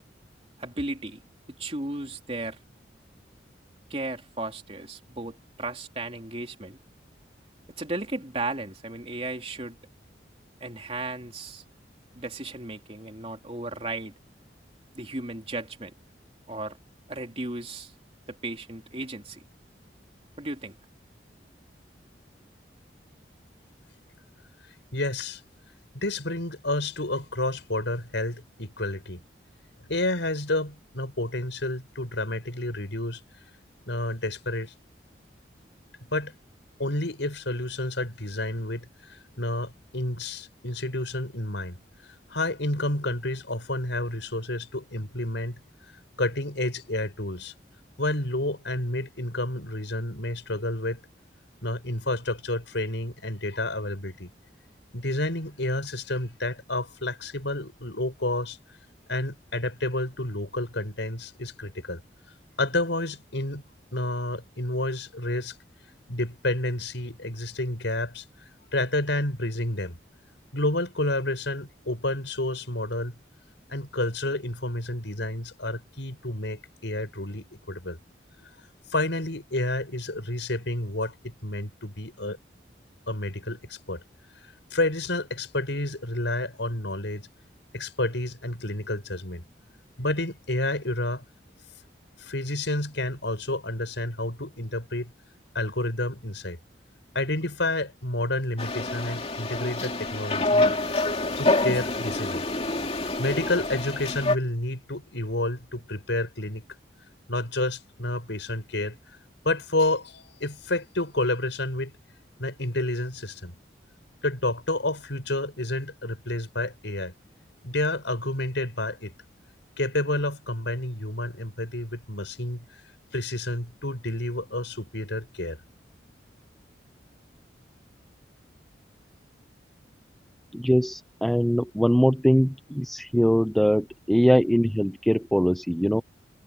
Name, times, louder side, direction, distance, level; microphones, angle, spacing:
voice 1, 0.6-1.2 1.6-2.6 3.9-6.8 7.8-9.8 10.6-11.6 12.1-14.1 14.9-15.9 16.5-16.8 17.1-17.9 18.3-19.4 20.4-20.7, right 2 dB, 30° right, 3.5 m, -35 dB
voice 2, 24.9-25.4 25.9-29.2 29.9-33.2 33.9-34.7 36.1-36.3 36.8-41.8 42.3-45.6 46.2-47.5 48.0-51.0 51.6-54.3 54.9-58.6 59.1-62.0 62.6-63.6 63.9-65.6 66.1-68.2 68.7-70.0 70.5-73.1 73.7-78.0 78.4-78.5 78.9-82.4 83.1-84.0 84.7-87.3 87.7-89.4 90.0-91.2 92.2-95.1 95.5-96.6 97.1-100.7 101.4-102.4 103.2-106.6 107.3-109.0 109.4-111.9 112.4-113.5 114.2-117.1 117.6-119.1 119.8-122.7 123.1-125.6, left 2 dB, 90° left, 6.2 m, -30 dB
sound 1, 98.6-104.4, left 2 dB, 35° left, 2.7 m, -26 dB
voice 3, 130.5-136.0, equal, ahead, 0.6 m, -22 dB
head